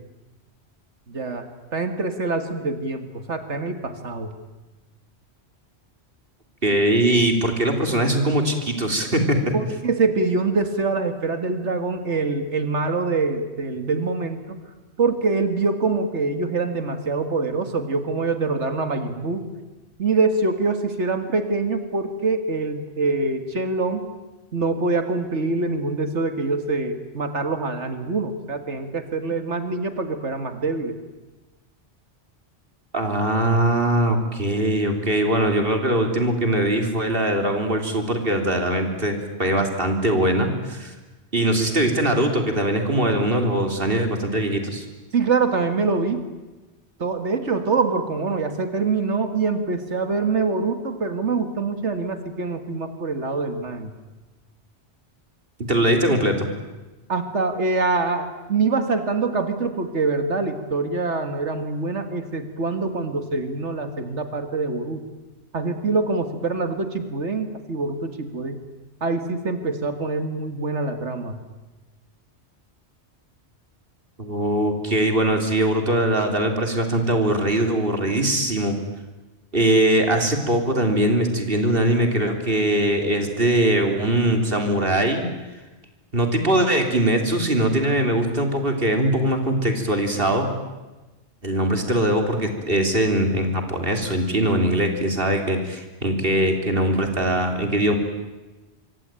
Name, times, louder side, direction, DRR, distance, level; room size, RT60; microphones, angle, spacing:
voice 1, 1.1-4.3 9.5-14.6 15.0-19.5 20.0-24.1 24.5-31.0 45.1-46.2 47.0-53.9 57.1-65.0 65.5-68.6 69.0-71.4, right 3 dB, 85° right, 8 dB, 2.3 m, -24 dB
voice 2, 6.6-9.4 32.9-40.9 41.3-44.9 55.7-56.5 74.2-78.8 79.5-85.3 86.1-90.5 91.4-98.0, right 1 dB, 55° right, 5 dB, 3.7 m, -21 dB
26.0 x 24.0 x 9.1 m, 1.1 s
omnidirectional pair, 1.2 m